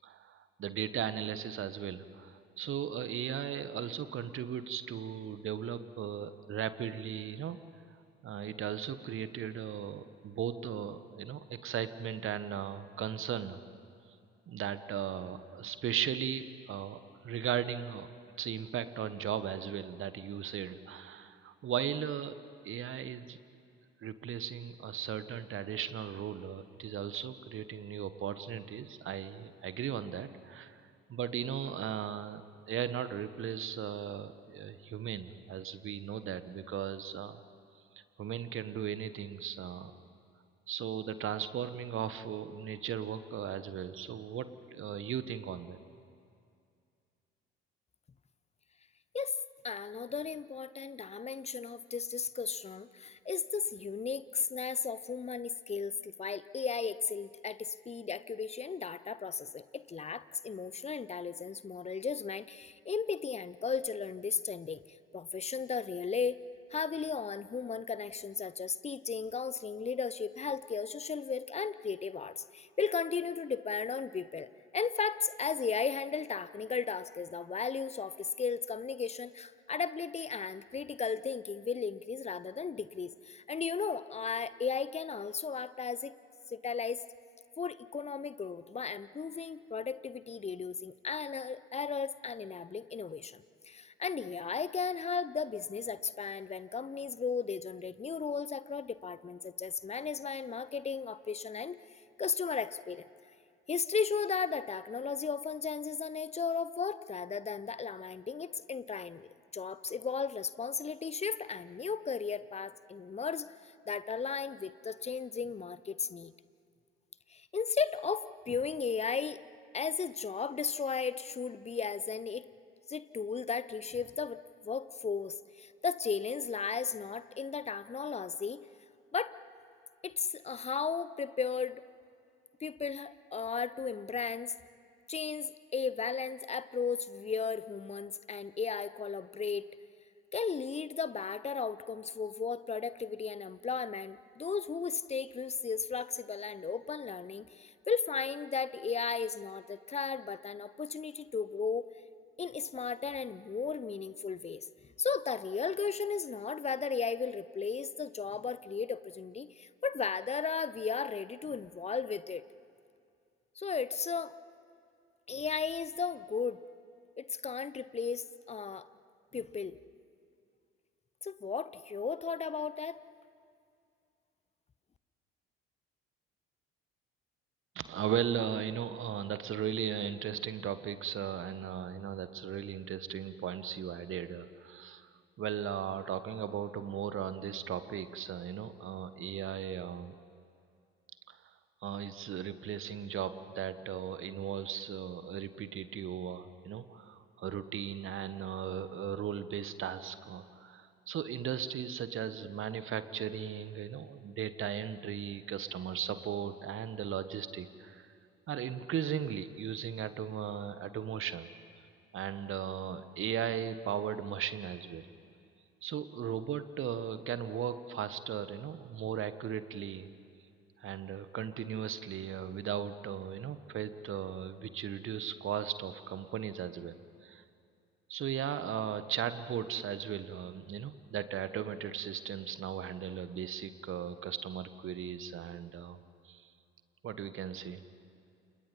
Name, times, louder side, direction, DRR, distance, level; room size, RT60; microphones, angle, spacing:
voice 1, 0.0-7.6 8.2-13.6 14.5-18.1 18.4-22.4 22.6-23.4 24.0-30.8 31.1-37.4 38.2-39.9 40.7-45.8 177.7-185.1 185.4-190.1 191.3-191.4 191.8-208.1 208.5-211.5 212.1-215.0 215.8-220.1 220.8-227.0 227.2-227.4 228.1-236.0 236.2-236.5 237.0-237.8, right 9 dB, 40° right, 13 dB, 1.3 m, -37 dB
voice 2, 49.6-64.8 65.1-66.4 66.7-86.1 86.5-87.0 87.6-101.8 102.2-103.0 103.7-116.3 117.3-119.4 119.7-122.5 122.9-128.6 129.1-129.4 130.0-131.8 132.6-134.5 135.1-139.7 140.3-151.8 152.4-154.7 155.0-162.4 163.6-164.3 165.3-166.6 167.2-168.9 169.3-169.8 171.2-173.0, left 5 dB, 20° left, 16 dB, 0.8 m, -35 dB
29.0 x 27.5 x 5.5 m, 2.4 s
figure-of-eight pair, 50°, 30 cm